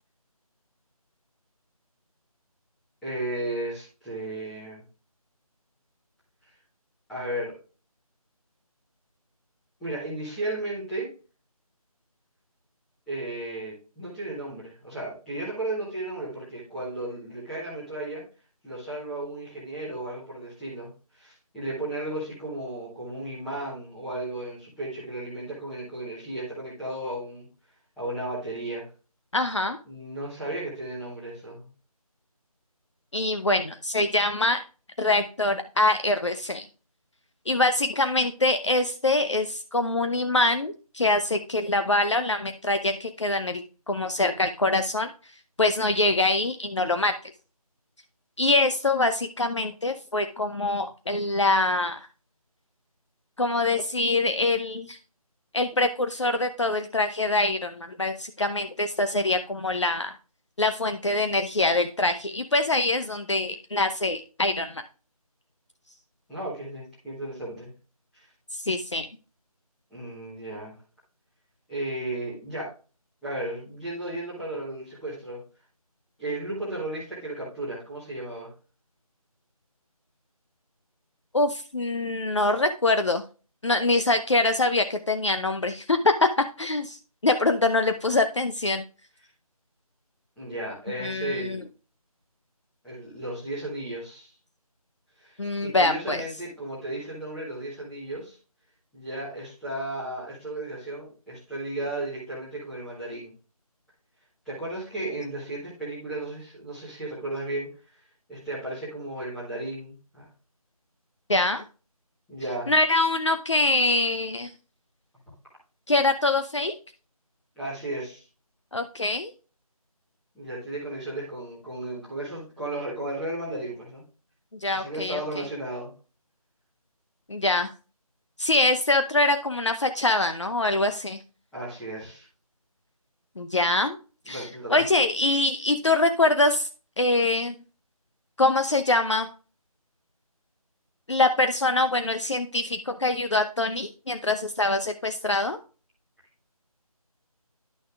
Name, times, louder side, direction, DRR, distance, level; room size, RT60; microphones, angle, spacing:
voice 1, 3.0-4.8 7.1-7.5 9.8-11.1 13.1-18.2 18.6-27.5 28.0-28.8 29.8-31.6 66.3-67.7 68.1-68.3 69.9-70.8 71.7-72.7 73.2-75.4 76.2-78.5 90.4-91.6 92.8-94.3 95.2-98.4 98.9-103.3 104.4-107.7 108.3-110.2 112.3-112.7 117.5-118.2 120.3-124.0 124.7-125.9 131.5-132.3 134.3-134.8, right 1 dB, ahead, -12 dB, 0.9 m, -34 dB
voice 2, 29.3-29.8 33.1-34.6 35.0-36.6 37.5-45.1 45.6-47.1 48.4-52.1 53.4-55.0 55.5-60.1 60.6-64.8 68.5-69.1 81.3-83.2 83.6-88.8 91.0-91.6 95.4-96.2 111.3-111.6 112.7-114.5 115.9-116.7 118.7-119.3 124.6-125.4 127.3-127.7 128.4-131.2 133.4-134.0 134.3-136.7 137.0-137.5 138.4-139.3 141.1-145.6, left 2 dB, 50° left, 7 dB, 0.7 m, -24 dB
11.0 x 6.3 x 2.4 m, 0.35 s
figure-of-eight pair, 165°, 19 cm